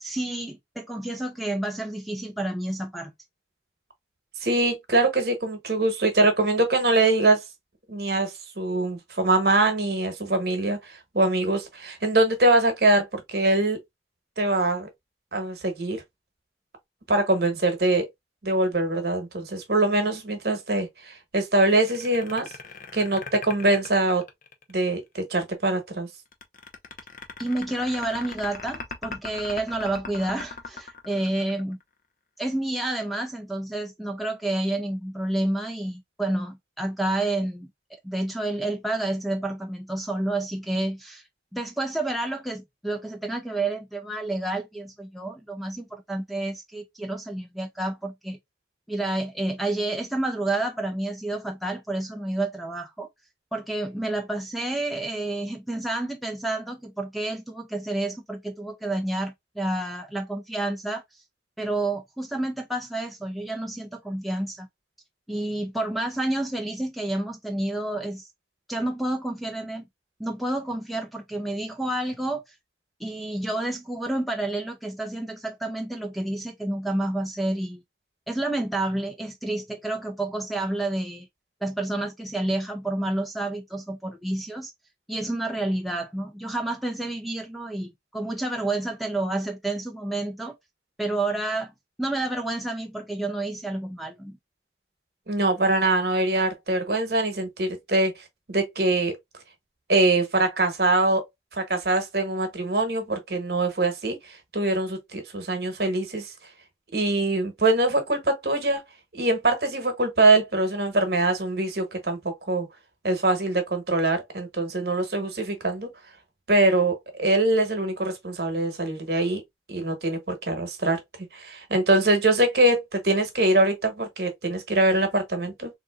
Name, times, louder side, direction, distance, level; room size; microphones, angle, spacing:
voice 1, 0.0-3.1 27.4-31.8 32.4-37.7 38.0-41.2 41.5-48.4 48.9-53.1 53.5-61.0 61.6-64.7 65.3-68.3 68.7-69.9 70.2-72.4 73.0-77.8 78.3-81.3 81.6-84.7 85.1-90.6 91.0-91.7 92.0-94.4, right 2 dB, ahead, 0.4 m, -29 dB
voice 2, 4.4-7.4 7.9-13.8 14.4-14.9 15.3-16.0 17.1-18.1 18.4-22.5 22.9-24.2 24.7-26.1 95.3-98.1 98.5-99.1 99.9-101.2 101.5-104.2 104.5-106.3 106.9-108.8 109.2-112.7 113.0-115.9 116.5-119.4 119.7-121.0 121.3-125.7, right 2 dB, 60° right, 1.1 m, -23 dB
sound 1, 21.7-24.9 26.3-31.8, left 4 dB, 45° left, 0.6 m, -38 dB
3.7 x 2.7 x 2.2 m
head